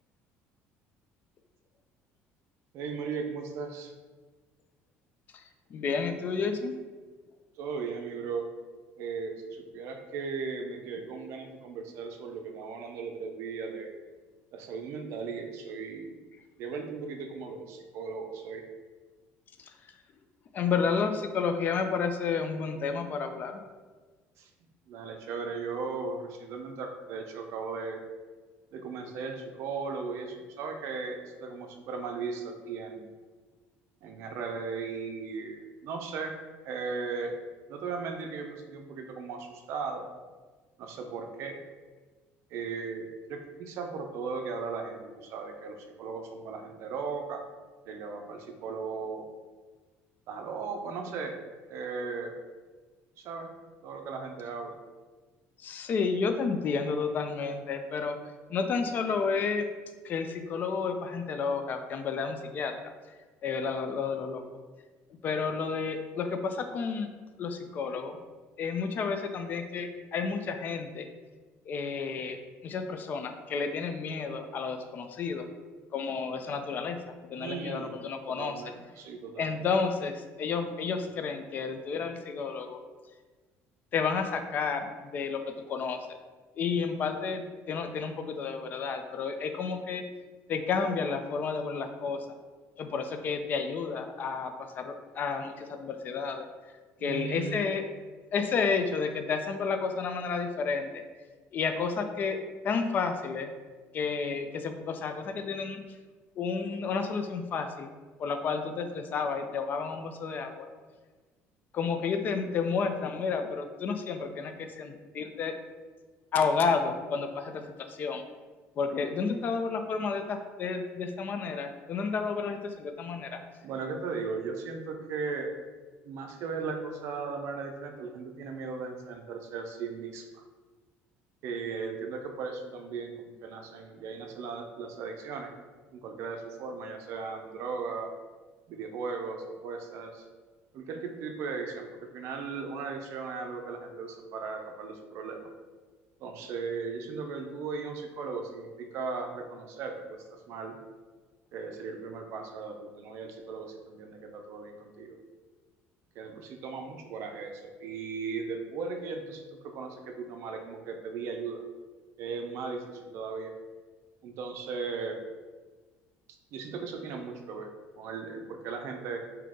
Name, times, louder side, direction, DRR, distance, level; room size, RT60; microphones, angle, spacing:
voice 1, 2.7-3.9 7.6-8.5 9.0-13.9 14.5-16.2 16.6-18.6 24.4-24.5 24.9-28.0 28.7-33.1 34.0-36.4 36.6-37.4 37.7-40.0 40.8-41.6 42.5-47.4 47.9-49.3 50.3-51.4 51.7-52.3 53.2-53.5 53.8-54.7 65.4-65.5 77.4-78.0 78.3-79.5 97.0-97.6 123.6-125.5 126.0-130.4 131.4-135.5 135.9-138.1 138.7-140.2 140.7-141.8 142.1-145.5 146.2-150.8 151.5-155.2 156.1-161.6 162.2-163.5 164.2-165.2 166.5-167.7 168.0-169.2, right 5 dB, 60° right, 4 dB, 0.5 m, -37 dB
voice 2, 5.7-6.7 19.6-19.7 20.5-23.6 55.6-58.2 58.5-59.7 60.0-62.7 63.4-64.4 65.2-67.1 67.4-68.2 68.6-71.1 71.7-72.4 72.6-75.5 75.9-77.0 77.3-78.5 79.4-82.8 83.9-86.2 86.6-90.0 90.5-92.2 92.8-96.5 97.0-97.8 98.3-101.0 101.5-102.4 102.6-103.5 103.9-105.8 106.4-107.9 108.2-110.7 111.7-115.5 116.3-118.2 118.8-123.4, left 5 dB, 40° left, 7 dB, 0.4 m, -31 dB
3.7 x 2.8 x 3.6 m, 1.4 s
cardioid pair, 145°, 5 cm